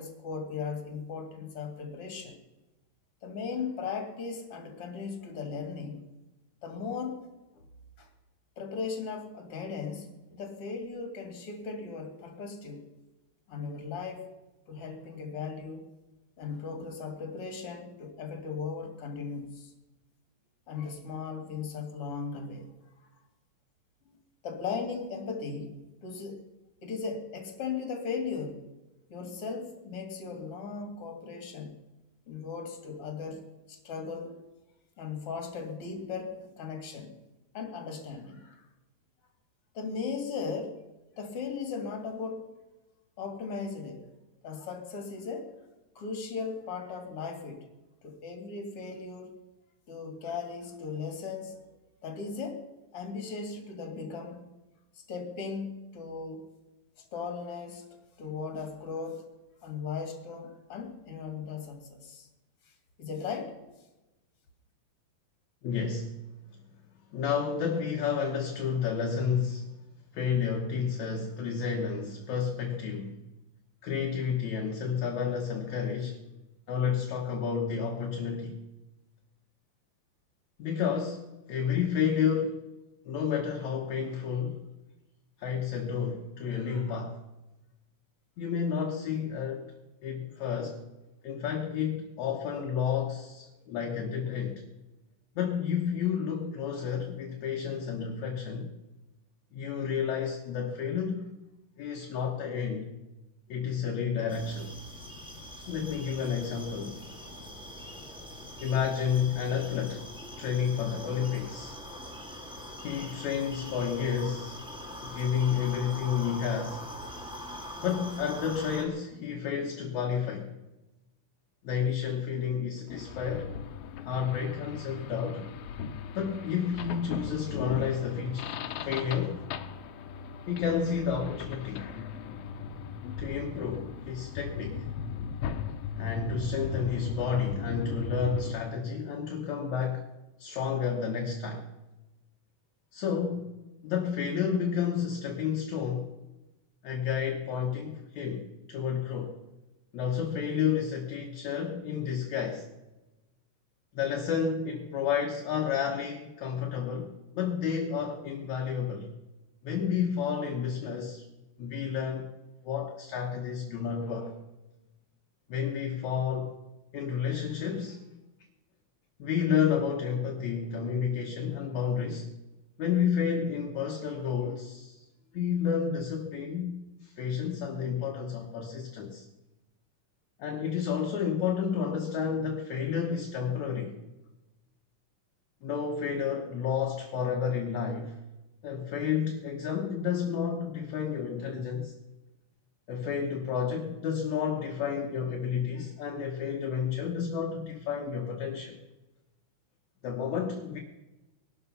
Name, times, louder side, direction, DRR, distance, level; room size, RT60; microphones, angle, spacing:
voice 1, 0.0-2.4 3.2-6.0 6.6-7.2 7.5-7.6 8.0-8.1 8.6-12.9 13.5-14.3 14.7-15.9 16.4-19.7 20.7-23.1 24.0-24.2 24.4-26.4 26.8-28.7 29.1-31.8 32.3-33.4 33.7-34.4 35.0-37.1 37.5-38.7 39.7-40.8 41.2-42.5 43.2-44.1 44.4-45.5 45.9-47.7 48.0-49.4 49.9-51.6 52.0-54.5 54.9-56.5 57.1-57.9 58.2-59.2 59.6-62.3 62.6-63.6, left 5 dB, 45° left, 5 dB, 2.8 m, -37 dB
voice 2, 65.6-66.2 67.1-69.7 70.1-73.2 73.8-76.2 76.7-78.6 80.6-81.2 81.5-82.6 83.1-84.6 85.4-87.2 88.4-89.7 90.0-90.8 91.2-94.6 95.4-98.7 99.5-101.3 101.8-102.9 103.5-104.7 105.7-107.0 108.6-110.1 110.4-111.8 112.8-114.6 115.0-116.9 117.8-120.5 121.6-123.5 124.0-125.5 126.2-129.4 130.5-131.9 133.2-134.9 136.0-140.1 140.4-141.7 142.9-143.5 143.8-146.1 146.8-149.4 149.9-152.7 153.9-159.1 159.6-161.3 161.6-162.3 162.6-164.4 165.5-166.5 166.9-168.0 169.2-172.3 172.8-175.0 175.3-179.3 180.4-184.0 185.6-188.2 188.6-191.9 192.9-198.8 200.0-200.8, left 7 dB, 65° left, 2 dB, 2.2 m, -31 dB
sound 1, 104.3-118.8, left 1 dB, 5° right, 0.7 m, -43 dB
sound 2, 122.9-138.6, left 7 dB, 80° left, 2.5 m, -37 dB
21.0 x 12.0 x 5.6 m, 1.1 s
omnidirectional pair, 4.2 m